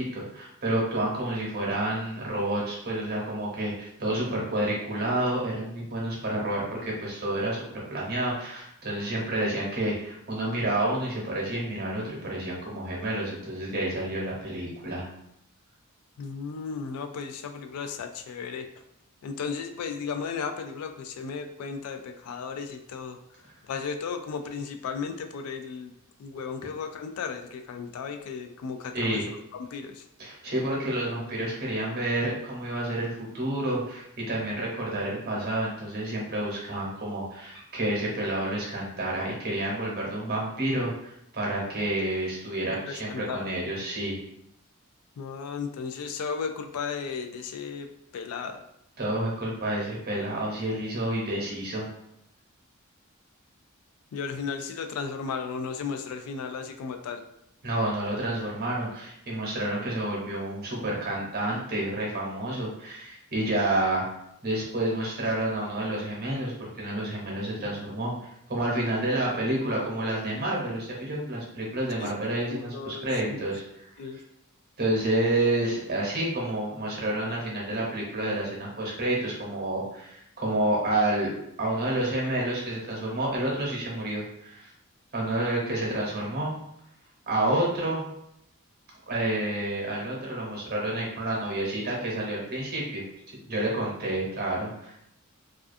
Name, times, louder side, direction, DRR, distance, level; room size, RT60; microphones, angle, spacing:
voice 1, 0.0-15.0 28.9-29.3 30.2-44.2 49.0-51.9 57.6-64.0 64.4-68.1 68.5-73.6 74.8-81.3 81.6-84.7 85.1-86.6 87.3-88.0 89.1-93.1 93.5-95.0, right 1 dB, 45° right, -3 dB, 0.8 m, -29 dB
voice 2, 16.2-18.7 19.2-23.2 23.6-25.9 26.2-30.1 42.8-43.5 45.2-48.6 54.1-57.2 72.0-72.1 72.5-73.4 74.0-74.2, left 5 dB, 90° left, 6 dB, 0.3 m, -35 dB
2.4 x 2.3 x 2.5 m, 0.78 s
head